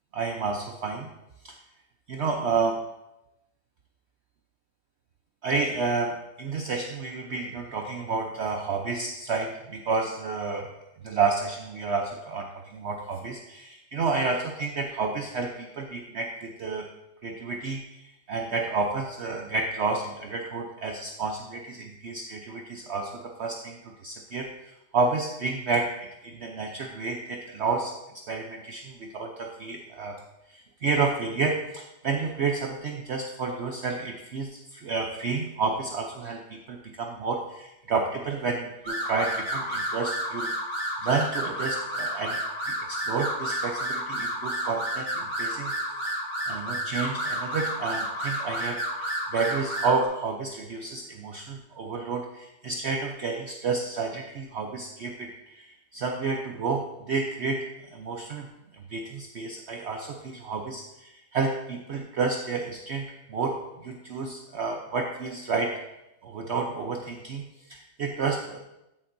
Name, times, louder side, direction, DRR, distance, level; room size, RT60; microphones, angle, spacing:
voice 1, 0.1-1.1 1.4-1.6 2.1-2.8 5.4-10.8 11.0-16.9 17.2-30.2 30.5-40.5 41.0-46.1 46.5-57.6 57.9-58.5 58.7-65.8 66.2-68.6, right 4 dB, 65° right, 3 dB, 0.6 m, -30 dB
sound 1, 38.8-50.1, equal, 40° right, 3.1 m, -31 dB
13.0 x 7.3 x 2.6 m, 0.93 s
omnidirectional pair, 1.9 m